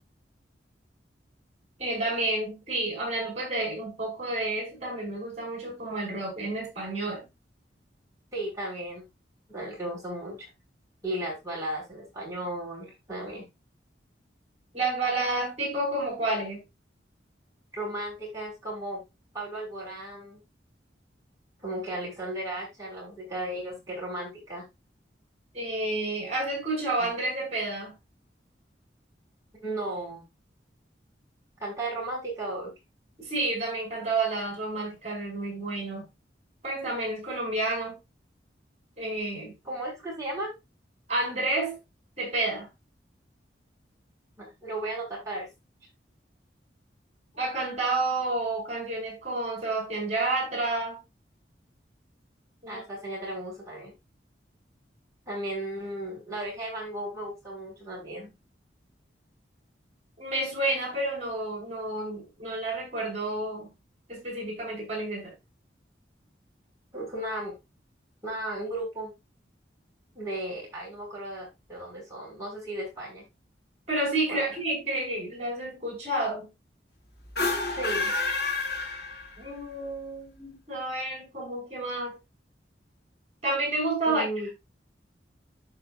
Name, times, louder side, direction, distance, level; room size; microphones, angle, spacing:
voice 1, 1.8-7.3 14.7-16.6 25.5-28.0 33.2-36.1 36.6-38.0 39.0-39.5 41.1-41.8 42.2-42.7 47.3-51.0 52.6-52.8 60.2-63.7 64.1-65.3 73.9-76.5 79.4-82.2 83.4-84.2, right 2 dB, 40° right, 5.6 m, -30 dB
voice 2, 8.3-9.1 9.5-10.5 11.0-13.5 17.7-19.0 19.3-20.4 21.6-24.7 27.0-27.1 29.6-30.2 31.6-32.7 39.6-40.5 44.4-45.5 52.6-53.9 55.3-58.3 66.9-67.6 68.2-69.1 70.1-73.2 74.3-74.5 77.8-78.1 84.1-84.5, right 1 dB, 20° right, 6.1 m, -35 dB
sound 1, 77.2-79.6, left 3 dB, 60° left, 2.4 m, -29 dB
13.5 x 5.3 x 2.6 m
head